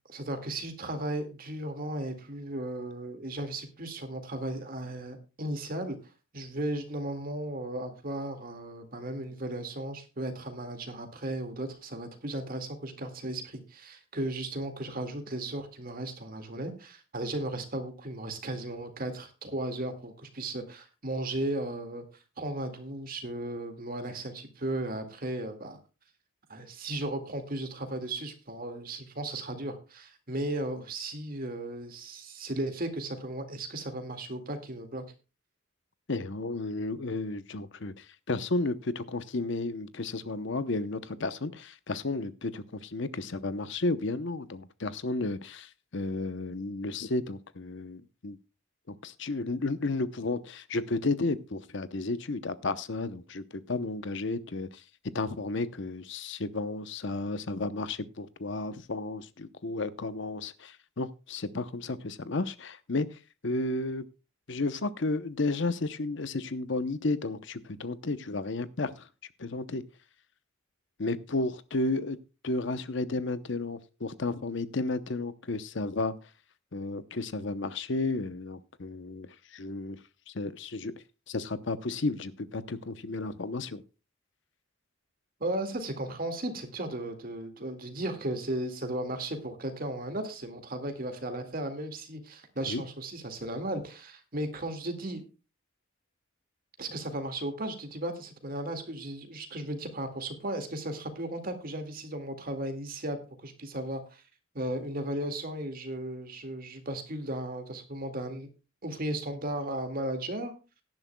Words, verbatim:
C'est-à-dire que si je travaille durement et plus euh, et j'investis plus sur mon travail euh, initial, je vais normalement euh, avoir euh, bah, même une évaluation. Je peux être un manager après ou d'autres. Ça va être plus intéressant que je garde ça à l'esprit, que justement que je rajoute les heures qui me restent dans la journée. Ah, déjà, il me reste pas beaucoup. Il me reste quasiment quatre, trois heures pour que je puisse manger, euh, prendre ma douche, euh, me relaxer un petit peu. Et après, euh, bah, euh, Si je reprends plus de travail dessus, je pense, je pense que ce sera dur. Mais euh, aussi, euh, c'est l'effet que simplement, est-ce que ça va marcher ou pas qui me bloque. Et, euh, euh, donc, euh, personne ne peut te confirmer que ce soit moi ou bien une autre personne. Personne ne peut te confirmer que ça va marcher ou bien non. Donc, personne euh, euh, ne sait. Donc, euh, donc si tu, nous, nous ne pouvons, je peux t'aider pour faire des études. À part ça, donc, je peux pas m'engager te- et t'informer que c'est bon, ça, ça va marcher pour toi. Fonce, du coup, elle commence. Non, c'est pas comme ça que ça marche. Mais euh, je vois que déjà, c'est une, c'est une bonne idée, donc tu peux tenter, tu vas rien perdre, tu peux tenter. Mais pour te, te rassurer dès maintenant, pour t'informer dès maintenant que ça va, euh, que ça va marcher, euh, donc euh, je, ça, je- ça sera pas possible, je peux pas te confirmer l'information. Ouais, ça, c'est compréhensible. C'est dur de, de, de, de dire que c'est, ça doit marcher pour quelqu'un ou un autre. C'est mon travail qui va faire l'affaire, même si la chance Oui. aussi, ça, c'est normal. Mais quand je te dis, est-ce que ça va marcher ou pas? Je te dis pas de cette manière-là. Ce que je, ce que je veux dire par rapport à ce point, est-ce que ça sera plus rentable que j'investisse dans mon travail initial pour que je puisse avoir euh, une évaluation et je, je, je bascule d'un, d'un simplement d'un ouvrier standard à un manager?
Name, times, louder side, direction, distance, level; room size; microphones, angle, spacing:
voice 1, 0.1-6.0 6.3-22.0 22.4-25.8 26.5-35.0 85.4-95.2 96.8-104.2 104.5-108.5 108.8-110.5, right 1 dB, 45° right, 2.0 m, -35 dB
voice 2, 36.1-48.4 48.9-54.8 55.1-64.0 64.5-69.1 69.4-69.8 71.0-72.2 72.4-76.1 76.7-80.0 80.3-80.9 81.3-83.8 92.7-92.8, left 2 dB, 60° left, 0.8 m, -33 dB
17.0 x 10.5 x 2.3 m
head